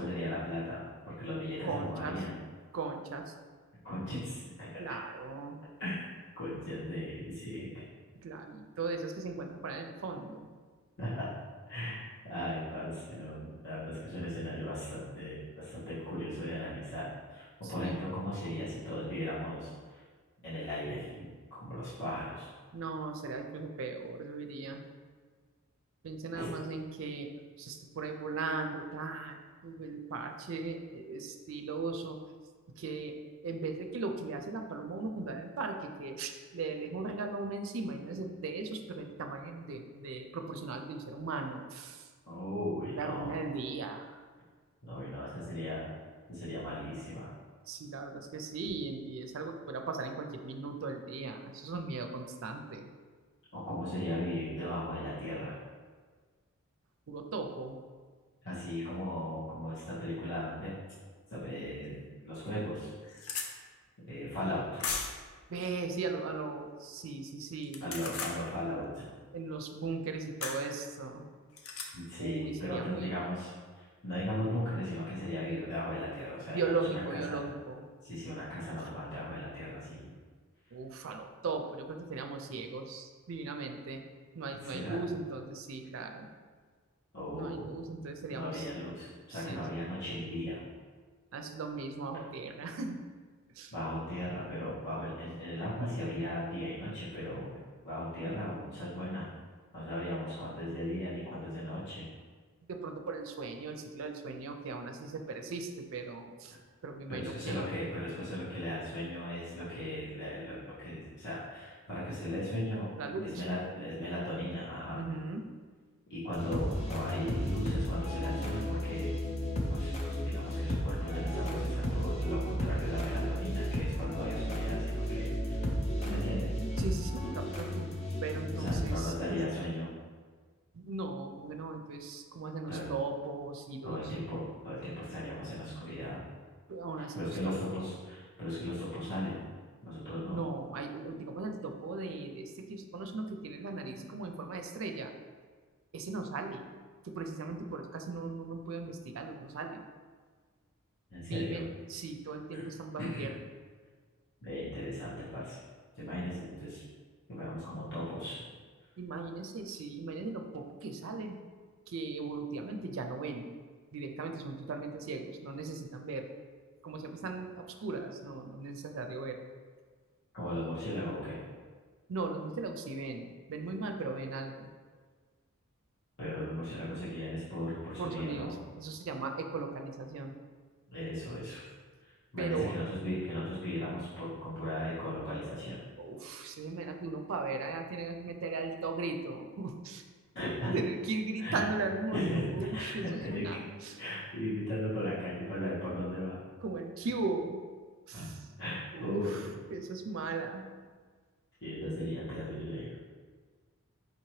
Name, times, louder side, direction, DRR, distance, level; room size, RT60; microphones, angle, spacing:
voice 1, 0.0-2.4 3.8-4.8 5.8-6.0 6.4-7.9 11.0-11.3 11.7-20.0 20.4-22.5 26.3-26.5 42.3-43.4 44.8-45.9 46.3-47.3 53.5-55.5 58.4-60.7 61.3-62.9 63.4-63.6 64.0-64.8 67.8-69.1 71.9-76.6 76.9-77.0 77.3-77.4 78.0-80.1 84.6-85.0 87.1-88.0 88.3-90.6 93.7-99.3 99.7-102.1 107.1-112.9 113.2-115.0 116.1-119.1 119.7-125.7 126.0-126.6 128.5-129.9 132.7-132.9 133.8-136.2 137.1-139.4 139.8-140.4 151.1-151.6 152.5-152.6 153.0-153.3 154.4-155.6 155.9-156.8 157.3-158.5 170.3-171.4 176.2-178.5 180.9-181.7 182.0-185.8 190.3-190.7 191.4-191.6 192.1-193.5 194.0-196.4 198.1-198.3 198.6-199.6 201.6-203.1, left 1 dB, 55° left, -12 dB, 1.2 m, -37 dB
voice 2, 1.6-2.2 2.7-3.3 4.8-5.6 8.2-10.5 17.6-18.0 22.7-24.8 26.0-27.3 27.6-32.2 32.8-33.1 33.4-42.1 42.9-44.2 47.7-52.9 57.1-57.8 65.5-67.9 69.3-71.3 72.2-73.1 76.5-77.8 80.7-84.0 84.3-86.3 87.3-88.7 89.3-89.6 91.3-93.0 93.5-93.7 102.7-106.6 106.8-107.7 113.0-113.4 114.9-115.5 126.8-127.9 128.2-129.4 130.7-134.0 136.7-137.8 140.3-145.1 145.9-146.6 147.0-149.8 151.2-153.4 159.0-161.4 161.9-163.5 163.9-166.3 166.8-169.4 172.1-174.7 178.0-180.3 182.4-182.7 186.0-190.0 190.7-194.0 196.6-197.6 198.1-198.4 198.9-200.7, right 3 dB, 70° right, 5 dB, 0.4 m, -38 dB
sound 1, 61.8-61.9 62.5-62.6 62.7-63.5 64.8-65.3 67.6-68.4 70.4-70.6 71.6-71.9, left 5 dB, 80° left, 0.5 m, -36 dB
sound 2, 116.3-129.0, equal, 30° left, 0.5 m, -33 dB
5.1 x 2.8 x 3.1 m, 1.5 s
head